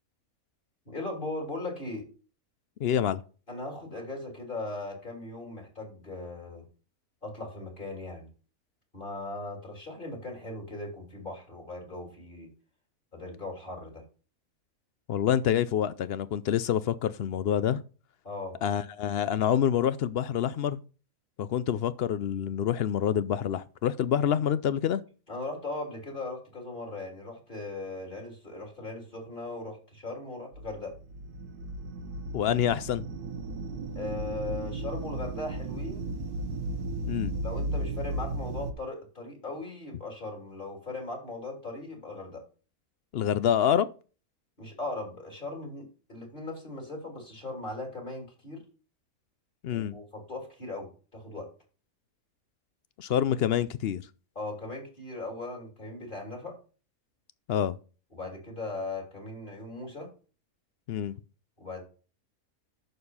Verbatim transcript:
ايه الاخبار؟ بقول لك ايه، ايه يا معلم؟ انا هاخد اجازه كده كام يوم، محتاج آه، اطلع في مكان يعني. ما ترشح لي مكان حلو كده يكون فيه بحر وغير جو فيه بدل الجو الحر ده. والله انت جاي في وقتك، انا كنت لسه بفكر في الموضوع ده. اه. آه آه، انا عمري ما روحت البحر الاحمر، فكنت بفكر ال- نروح المره دي البحر الاحمر. رحت البحر الاحمر انت قبل كده؟ انا رحت اه قبل كده، رحت كذا مره يعني. رحت آه، العين الس... رحت العين السخنه، ورحت شرم، ورحت غردقه. وانهي احسن؟ آه، شرم والغردقه حلوين. امم لو انت مش فارق معاك موضوع الطريق الطريق قوي يبقى شرم، لو فارق معاك موضوع الطريق يبقى الغردقه. الغردقه اقرب. مش اقرب، شرم الاتنين نفس المسافة، بس شرم عليها كمان كتير. امم فبتقف كتير قوي، تاخد وقت. شرم كمان كتير. اه كمان كتير، اولا كمين بتاع النفق، اه. وبعد كده كمين عيون موسى، امم وبعد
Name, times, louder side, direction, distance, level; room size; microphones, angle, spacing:
voice 1, 0.9-2.1 3.5-6.6 7.2-8.3 8.9-12.5 13.1-14.0 18.2-18.6 25.3-30.9 33.9-36.1 37.4-42.4 44.6-48.6 49.7-51.5 54.3-56.6 58.1-60.1 61.6-61.8, left 2 dB, 35° left, 3.2 m, -38 dB
voice 2, 2.8-3.2 15.1-17.8 18.6-20.8 21.4-25.0 32.3-33.0 37.1-37.3 43.1-43.9 49.6-50.0 53.0-54.0 57.5-57.7 60.9-61.2, left 9 dB, 75° left, 0.5 m, -27 dB
sound 1, 30.5-38.7, right 2 dB, 85° right, 1.4 m, -35 dB
6.8 x 6.6 x 5.5 m
omnidirectional pair, 1.6 m